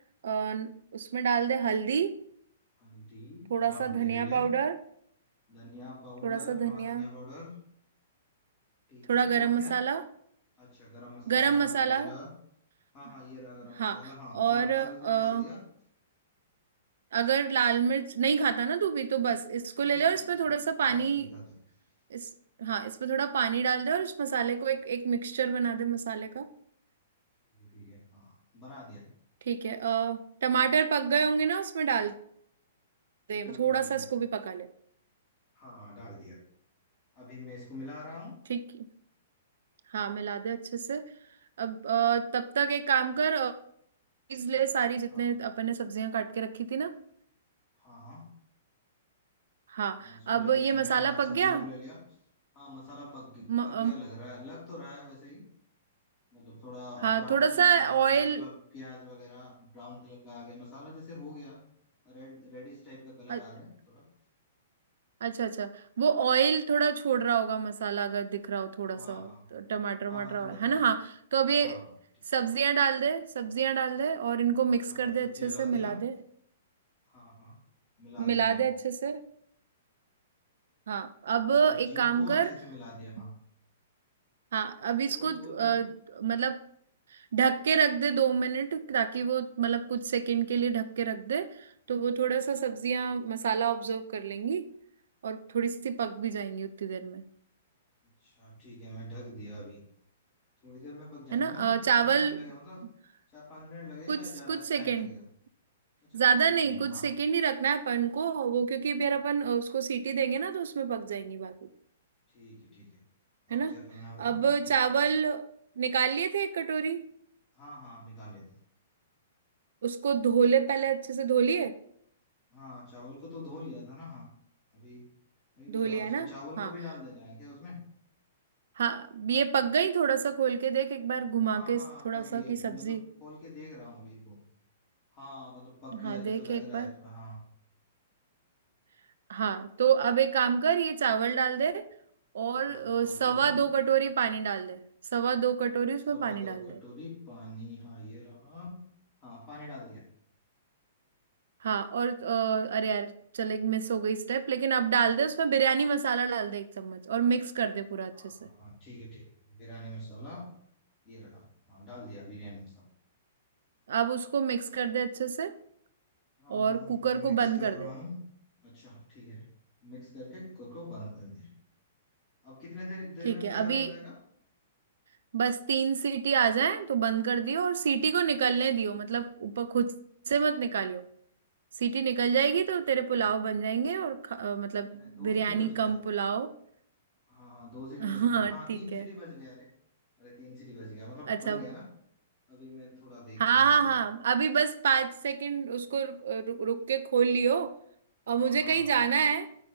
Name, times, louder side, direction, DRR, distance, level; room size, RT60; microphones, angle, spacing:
voice 1, 0.2-2.1 3.5-4.8 6.2-7.1 9.1-10.0 11.3-12.1 13.8-14.0 14.3-15.5 17.1-21.3 22.1-22.3 22.6-26.5 29.5-32.1 33.3-34.7 38.5-38.6 39.9-41.0 41.6-43.5 44.3-46.9 49.7-51.6 53.5-54.0 57.0-58.4 63.3-63.4 65.2-71.8 72.3-76.1 78.2-79.2 80.9-82.5 84.5-85.9 86.2-86.6 87.3-94.7 95.2-97.2 101.3-102.4 104.1-104.2 104.5-105.1 106.1-111.7 113.5-113.7 114.2-115.5 115.8-117.0 119.8-121.7 125.7-126.3 126.6-126.7 128.8-131.8 132.0-133.0 136.0-136.9 139.3-141.8 142.3-144.8 145.1-146.7 151.6-158.3 163.9-165.5 166.5-167.9 173.2-173.9 175.3-179.9 180.3-181.0 181.8-186.5 188.0-189.0 191.3-191.6 193.4-197.7 198.3-199.5, right 7 dB, 60° right, 12 dB, 0.6 m, -28 dB
voice 2, 2.8-4.5 5.5-7.6 8.9-9.8 10.6-12.3 12.9-15.6 19.8-20.5 20.8-21.6 27.5-29.1 33.4-34.1 35.5-36.4 37.1-38.4 45.1-45.4 47.8-48.3 50.0-52.2 52.5-55.4 56.3-61.6 62.0-64.1 68.9-69.4 70.1-70.8 71.6-71.9 72.2-72.3 74.9-76.0 77.1-77.6 78.0-78.7 81.4-83.3 85.1-85.9 98.2-99.8 100.6-102.9 103.3-105.2 106.0-107.1 112.3-113.0 113.5-114.7 117.5-118.4 122.5-124.3 124.7-125.1 125.6-127.8 131.5-134.4 135.1-137.4 142.7-143.5 146.1-148.8 149.2-150.0 158.1-160.5 161.0-162.9 166.4-168.2 168.6-169.5 169.8-171.5 172.4-174.2 182.1-182.2 184.9-186.0 187.3-189.7 190.2-191.9 192.5-193.9 198.3-199.0, left 1 dB, 30° left, -7 dB, 3.3 m, -45 dB
9.7 x 4.3 x 7.0 m, 0.66 s
figure-of-eight pair, 110°, 0 cm